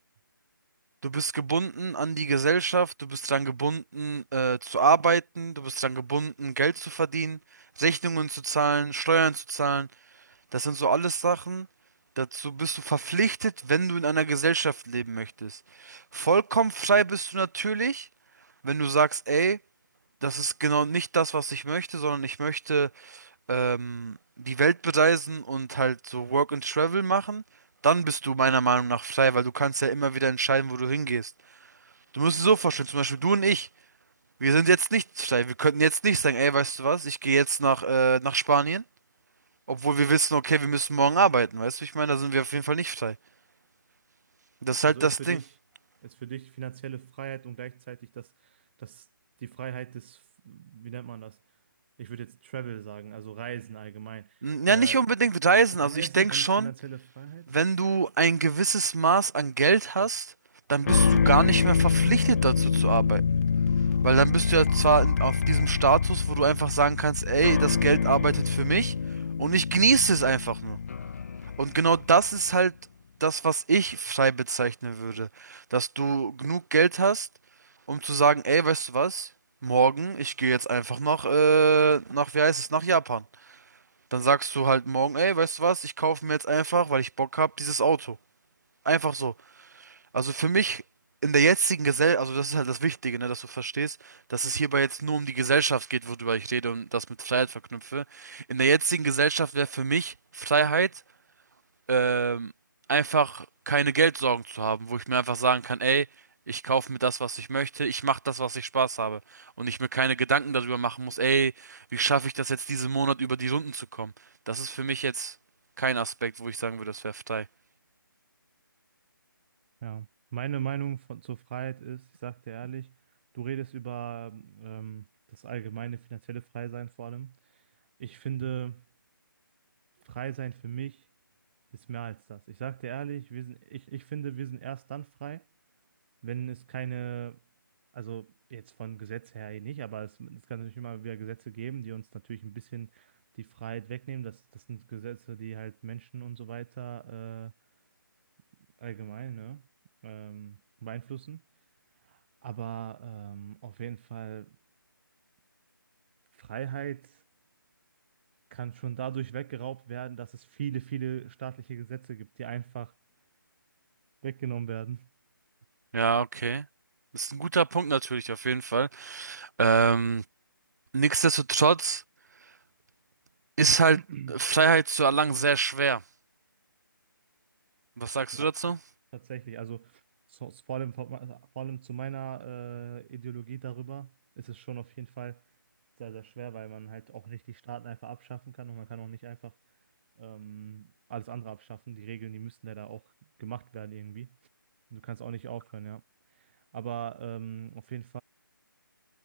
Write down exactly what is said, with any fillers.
Du bist gebunden an die Gesellschaft, du bist dran gebunden, äh, zu arbeiten, du bist dran gebunden, Geld zu verdienen, Rechnungen zu zahlen, Steuern zu zahlen. Das sind so alles Sachen, dazu bist du verpflichtet, wenn du in einer Gesellschaft leben möchtest. Vollkommen frei bist du natürlich, wenn du sagst, ey, das ist genau nicht das, was ich möchte, sondern ich möchte ähm, die Welt bereisen und halt so Work and Travel machen, dann bist du meiner Meinung nach frei, weil du kannst ja immer wieder entscheiden, wo du hingehst. Du musst dir so vorstellen, zum Beispiel du und ich, wir sind jetzt nicht frei. Wir könnten jetzt nicht sagen, ey, weißt du was, ich gehe jetzt nach, äh, nach Spanien, obwohl wir wissen, okay, wir müssen morgen arbeiten, weißt du, ich meine, da sind wir auf jeden Fall nicht frei. Das ist halt Also ist das für Ding. dich, ist für dich finanzielle Freiheit und gleichzeitig das, das, die Freiheit des, wie nennt man das? Ich würde jetzt Travel sagen, also Reisen allgemein. N- Ja, nicht Äh, unbedingt Reisen, also ich Reisen denke und schon, finanzielle Freiheit? wenn du ein gewisses Maß an Geld hast, dann bist du gar nicht mehr verpflichtet dazu zu arbeiten. Weil dann bist du ja zwar in, auf diesem Status, wo du einfach sagen kannst, ey, das Geld arbeitet für mich und ich genieße es einfach nur. Und genau das ist halt das, was ich frei bezeichnen würde. Dass du genug Geld hast, um zu sagen, ey, weißt du was? Morgen, ich gehe jetzt einfach nach, äh, nach, wie heißt es, nach Japan. Dann sagst du halt morgen, ey, weißt du was? Ich kaufe mir jetzt einfach, weil ich Bock habe, dieses Auto. Einfach so. Also für mich in der jetzigen Gesellschaft, also das ist halt das Wichtige, ne, dass du verstehst, dass es hierbei jetzt nur um die Gesellschaft geht, worüber ich rede und das mit Freiheit verknüpfe. In der jetzigen Gesellschaft wäre für mich Freiheit, ähm, einfach keine Geldsorgen zu haben, wo ich mir einfach sagen kann, ey, ich kaufe mir das, was ich möchte, ich mache das, was ich Spaß habe und ich mir keine Gedanken darüber machen muss, ey, wie schaffe ich das jetzt diesen Monat über die Runden zu kommen. Das ist für mich jetzt kein Aspekt, wo ich sagen würde, das wäre frei. Ja, meine Meinung von, zur Freiheit ist, ich sag dir ehrlich, du redest über ähm, das allgemeine finanzielle Freisein vor allem. Ich finde, Freisein für mich ist mehr als das. Ich sag dir ehrlich, wir sind, ich, ich finde, wir sind erst dann frei, wenn es keine, also jetzt von Gesetz her eh nicht, aber es, es kann natürlich immer wieder Gesetze geben, die uns natürlich ein bisschen die Freiheit wegnehmen. Das, das sind Gesetze, die halt Menschen und so weiter äh, allgemein, ne, ähm, beeinflussen. Aber ähm, auf jeden Fall, Freiheit kann schon dadurch weggeraubt werden, dass es viele, viele staatliche Gesetze gibt, die einfach weggenommen werden. Ja, okay. Das ist ein guter Punkt natürlich, auf jeden Fall. Ähm, nichtsdestotrotz ist halt Freiheit zu erlangen sehr schwer. Was sagst du Ja, dazu? tatsächlich. Also so, vor allem, vor allem zu meiner äh, Ideologie darüber ist es schon auf jeden Fall sehr, sehr schwer, weil man halt auch nicht die Staaten einfach abschaffen kann und man kann auch nicht einfach ähm, alles andere abschaffen. Die Regeln, die müssten ja da auch gemacht werden irgendwie. Und du kannst auch nicht aufhören, ja. Aber ähm, auf jeden Fall.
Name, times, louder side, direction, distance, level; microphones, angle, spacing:
voice 1, 1.0-7.4 7.8-9.9 10.5-11.7 12.2-18.1 18.6-19.6 20.2-27.4 27.8-31.3 32.1-33.7 34.4-38.8 39.7-43.2 44.6-45.4 54.4-56.7 57.5-60.3 60.7-63.2 64.0-68.9 69.4-70.8 71.6-72.7 73.2-77.3 77.9-79.3 79.6-83.2 84.1-88.2 88.9-89.3 89.8-90.8 91.2-100.9 101.9-102.5 102.9-106.1 106.5-114.1 114.5-115.3 115.8-117.5 165.9-166.7 167.1-170.2 170.9-172.0 173.6-174.0 174.3-176.0 178.0-178.8, right 5 dB, 50° right, 7.0 m, -25 dB
voice 2, 44.8-45.5 46.0-49.1 49.4-51.4 52.0-55.0 55.8-57.5 119.8-120.1 120.3-122.9 123.3-127.6 128.0-128.8 130.0-131.0 131.7-135.4 136.2-137.4 137.9-147.5 148.8-149.6 150.0-151.4 152.1-154.5 156.3-157.2 158.5-162.9 164.2-165.1 174.1-174.3 178.4-178.5 179.1-180.0 180.3-184.1 184.4-185.4 186.0-189.5 190.2-193.0 193.4-194.3 194.9-196.0 196.4-196.5 196.7-198.2, right 10 dB, 30° right, 5.7 m, -38 dB
sound 1, 60.9-72.2, left 6 dB, 45° left, 1.0 m, -25 dB
figure-of-eight pair, 150°, 12 cm